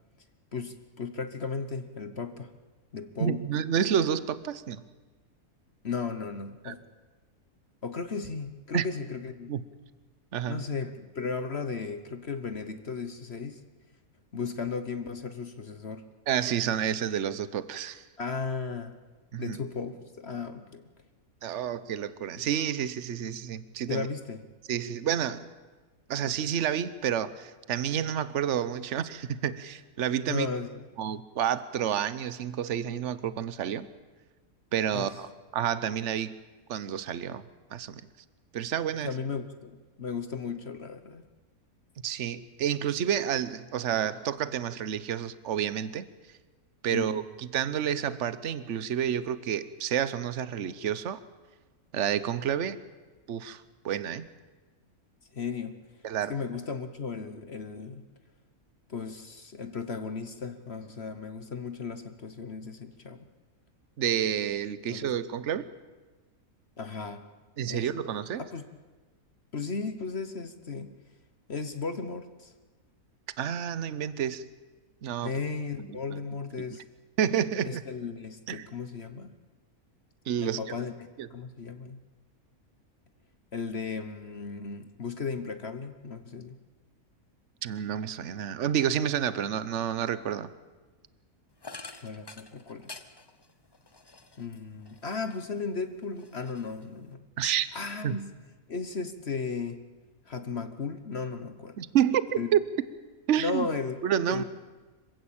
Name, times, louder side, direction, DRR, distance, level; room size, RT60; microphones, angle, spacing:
voice 1, 0.5-2.5 2.9-3.5 5.8-6.9 7.8-9.5 10.4-13.6 14.3-16.0 18.2-19.0 19.4-20.8 22.4-22.5 23.9-24.4 26.4-26.5 30.3-30.8 34.9-35.1 39.0-41.2 46.9-47.2 55.3-55.8 56.3-58.0 58.9-63.3 64.9-65.1 66.8-67.3 67.7-67.9 68.4-68.6 69.5-71.0 71.5-72.5 75.2-76.8 77.7-79.4 80.4-80.9 81.3-82.0 83.5-86.6 92.0-92.9 94.4-97.3 97.7-98.4 98.7-99.9 100.3-101.8 102.4-102.5 103.4-104.0 104.3-104.4, left 4 dB, 50° left, 9 dB, 1.3 m, -35 dB
voice 2, 3.2-4.8 6.6-6.7 8.7-8.8 9.5-9.6 10.3-10.6 16.3-18.1 19.3-19.6 21.4-24.1 24.7-25.5 26.1-30.5 31.0-33.9 34.7-36.4 36.7-37.4 37.7-38.0 38.5-39.1 42.0-46.1 46.8-47.2 47.5-51.2 51.9-52.8 53.3-54.3 56.0-56.3 64.0-65.7 67.6-68.4 73.4-74.5 75.0-75.3 75.9-76.2 77.2-77.8 78.5-78.7 80.3-80.6 81.2-81.3 87.6-90.5 97.4-97.7 98.0-98.2 101.8-102.7 103.3-103.7 104.0-104.4, right 9 dB, 55° right, 15 dB, 1.2 m, -29 dB
sound 1, 91.6-95.6 96.0-97.1, left 3 dB, 20° left, 0.8 m, -48 dB
25.5 x 16.0 x 8.8 m, 1.3 s
omnidirectional pair, 1.5 m